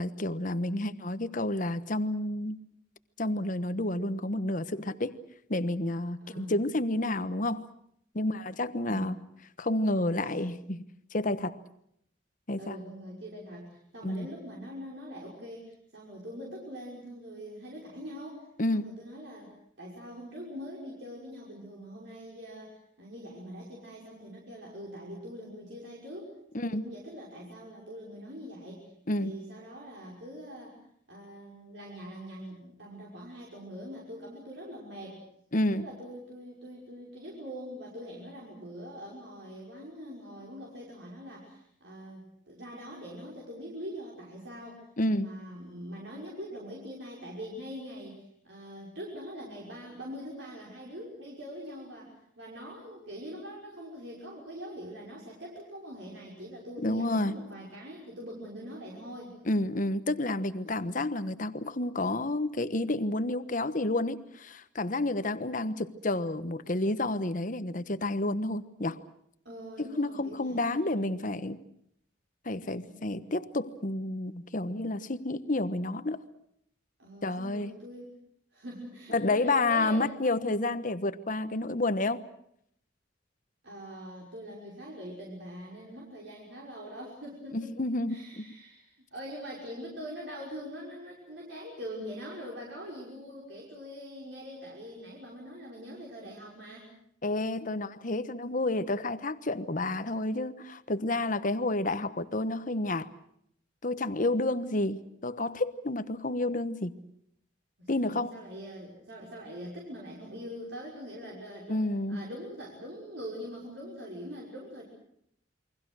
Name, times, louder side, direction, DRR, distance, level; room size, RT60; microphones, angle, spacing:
voice 1, 0.0-2.6 3.2-5.1 5.5-7.7 8.1-9.2 9.6-10.8 11.1-11.6 12.5-12.8 14.0-14.3 18.6-18.9 26.5-26.8 29.1-29.3 35.5-35.9 45.0-45.3 56.8-57.3 59.5-69.0 69.8-71.6 72.4-76.2 77.2-77.7 79.1-82.2 87.5-88.5 97.2-103.1 103.8-107.0 107.9-108.4 111.7-112.2, left 2 dB, 45° left, 12 dB, 1.2 m, -30 dB
voice 2, 6.2-6.5 8.8-9.2 10.2-10.3 12.6-19.5 19.8-28.9 29.1-30.7 31.1-35.2 35.7-59.3 69.4-71.2 72.6-73.1 77.0-78.1 78.5-80.1 83.6-87.8 88.1-96.9 107.8-111.8 112.1-114.8, equal, 70° right, -3 dB, 5.9 m, -43 dB
29.0 x 23.5 x 6.4 m, 0.72 s
head